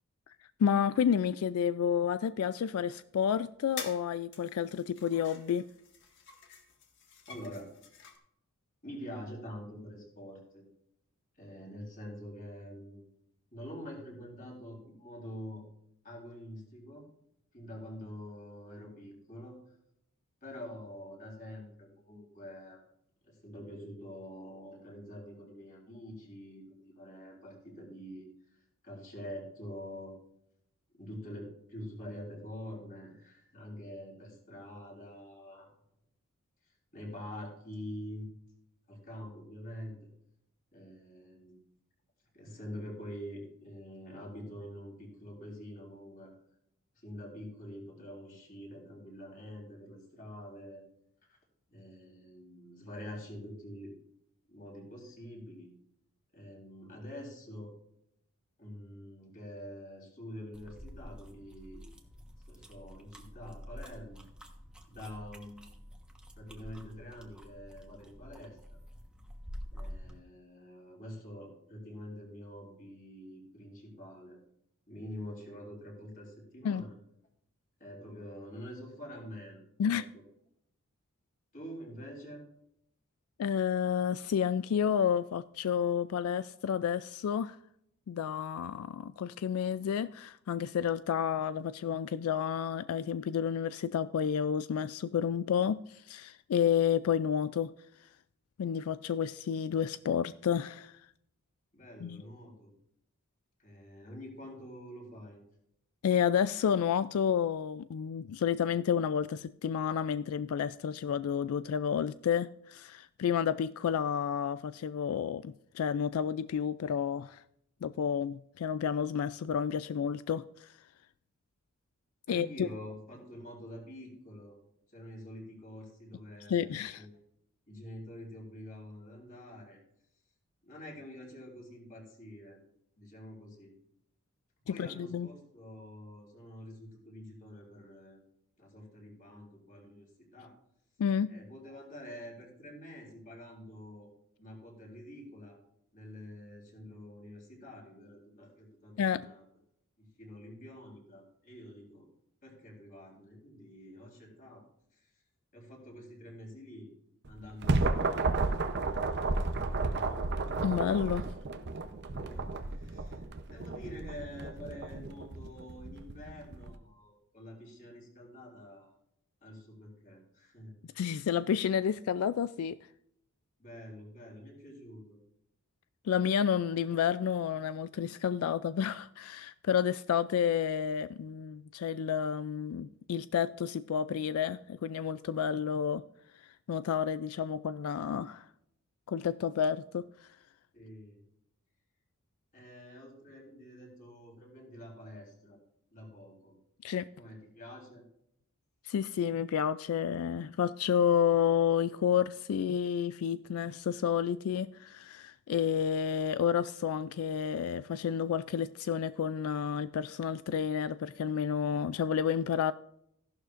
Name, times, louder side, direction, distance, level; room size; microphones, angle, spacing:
voice 1, 0.6-5.7 76.6-76.8 79.8-80.0 83.4-87.6 88.1-97.7 98.6-101.0 102.0-102.2 106.0-117.4 117.8-120.8 122.3-122.7 126.5-127.1 134.7-135.3 141.0-141.4 149.0-149.3 160.6-161.3 171.0-172.8 176.0-186.0 186.4-188.5 189.1-190.3 196.8-197.1 198.8-212.7, left 8 dB, 90° left, 0.3 m, -30 dB
sound 1, 3.1-3.2 3.8-4.1 4.3-8.2, left 6 dB, 60° left, 1.7 m, -47 dB
voice 2, 7.3-7.7 8.8-10.7 11.4-13.1 13.5-15.6 16.0-17.1 17.5-19.6 20.4-22.8 23.2-30.1 30.9-35.7 36.6-38.3 38.9-40.0 40.7-41.6 42.3-46.3 47.0-50.8 51.3-51.4 51.7-53.9 54.5-55.7 56.3-57.7 58.6-61.9 62.5-64.2 64.9-65.7 66.4-68.8 69.7-74.4 74.9-77.0 77.8-80.2 81.5-82.5 101.7-102.7 103.6-105.4 122.3-124.6 124.9-127.1 127.7-129.8 130.6-132.6 133.0-133.7 134.7-138.2 138.6-140.5 141.3-144.1 144.4-145.6 145.9-149.4 150.0-152.1 152.4-154.6 154.9-155.1 155.5-156.9 157.2-158.4 159.1-160.7 161.3-161.4 162.1-168.9 169.4-171.0 173.6-175.2 190.7-191.2 192.5-195.6 195.9-196.5 197.2-198.0, equal, 40° left, 3.8 m, -46 dB
sound 2, 60.5-70.2, equal, 5° right, 1.1 m, -48 dB
sound 3, 157.3-166.7, right 3 dB, 50° right, 0.7 m, -33 dB
15.0 x 11.5 x 2.5 m
head